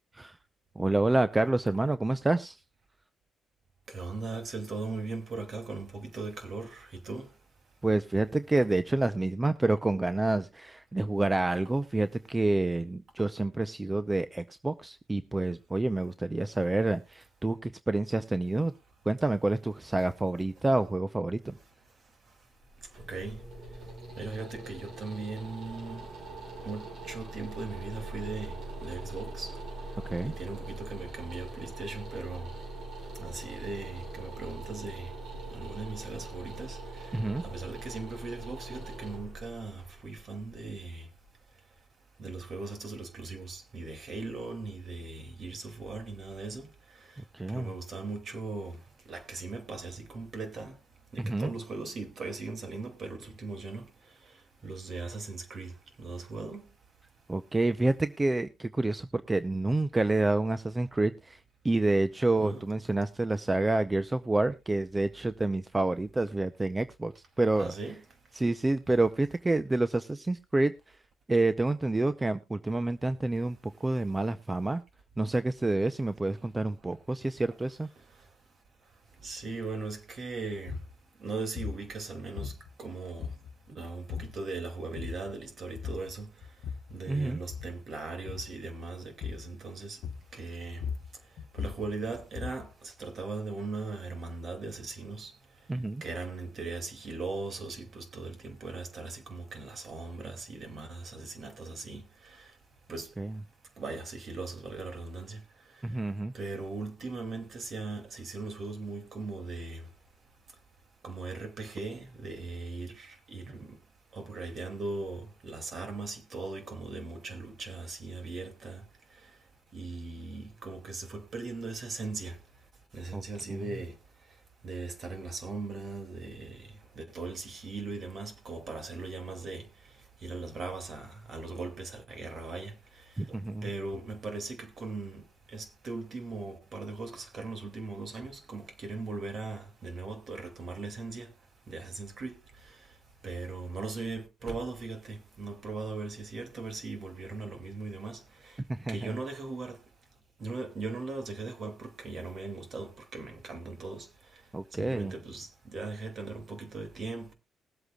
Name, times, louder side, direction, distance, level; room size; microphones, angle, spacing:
voice 1, 0.8-2.6 7.8-18.7 19.1-21.6 30.0-30.3 37.1-37.4 47.3-47.7 51.2-51.5 57.3-61.4 61.6-67.7 68.3-71.0 71.3-74.8 75.2-77.9 87.1-87.4 95.7-96.0 103.2-103.3 105.8-106.3 123.1-123.2 123.5-123.6 133.2-133.7 148.7-149.1 154.5-155.1, right 2 dB, 20° right, 0.6 m, -28 dB
voice 2, 3.9-7.3 23.1-23.4 24.2-26.1 26.6-28.6 28.8-29.6 30.2-32.5 33.2-35.1 35.5-37.2 37.4-41.1 42.2-46.7 46.9-47.2 47.5-48.8 49.1-50.8 51.1-53.9 54.6-55.7 56.0-56.6 62.4-62.7 67.6-68.0 79.2-80.8 81.2-83.3 83.7-86.3 86.9-90.0 90.3-90.9 91.5-95.3 96.0-102.5 102.9-103.1 103.8-105.4 106.3-109.9 111.0-113.8 114.1-118.8 119.7-122.4 122.9-124.0 124.6-129.7 130.2-141.3 141.7-142.4 142.6-142.8 143.2-148.6 148.9-149.8 150.4-154.1 154.7-157.3, right 3 dB, 50° right, 2.6 m, -39 dB
sound 1, 22.5-41.5, right 2 dB, 70° right, 5.7 m, -42 dB
sound 2, 80.7-80.9 81.6-81.9 82.4-82.9 83.2-83.7 84.1-84.4 84.8-85.3 85.8-86.1 86.4-87.0 87.4-87.8 88.3-88.6 89.2-89.6 90.0-90.4 90.7-92.7, left 6 dB, 75° left, 1.1 m, -38 dB
21.0 x 7.9 x 2.4 m
cardioid pair, 90°, 0 cm